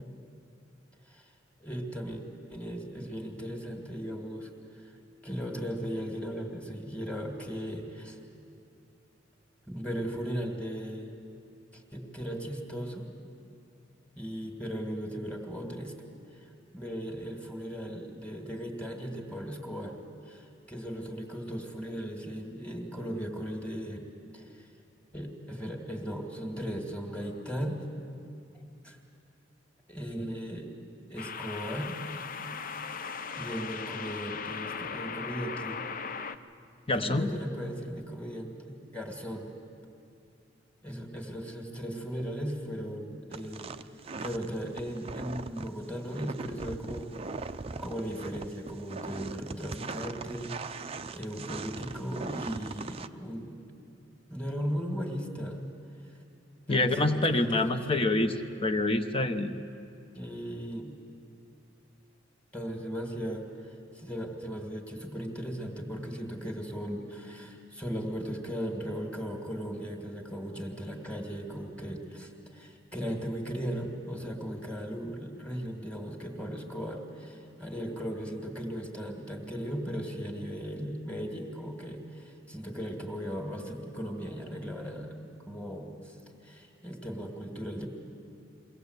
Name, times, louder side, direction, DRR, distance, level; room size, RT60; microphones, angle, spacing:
voice 1, 1.6-2.2 2.5-4.9 5.2-8.2 9.7-11.1 11.7-13.1 14.2-16.1 16.3-19.9 20.3-24.1 24.3-24.7 25.1-27.8 28.8-29.0 29.9-30.7 31.1-32.0 33.3-35.8 37.0-39.5 40.8-43.7 44.2-47.1 47.8-53.6 54.3-55.7 56.7-58.0 60.1-60.9 62.5-85.1 85.4-87.9, equal, 5° left, 2 dB, 2.2 m, -37 dB
sound 1, 27.2-27.5 31.2-36.4, left 6 dB, 45° left, 0.6 m, -38 dB
voice 2, 36.9-37.3 56.7-58.3 58.6-59.5, left 2 dB, 30° left, 7 dB, 1.0 m, -26 dB
sound 2, 43.3-53.1, right 4 dB, 30° right, 0.5 m, -40 dB
23.0 x 17.5 x 8.1 m, 2.5 s
head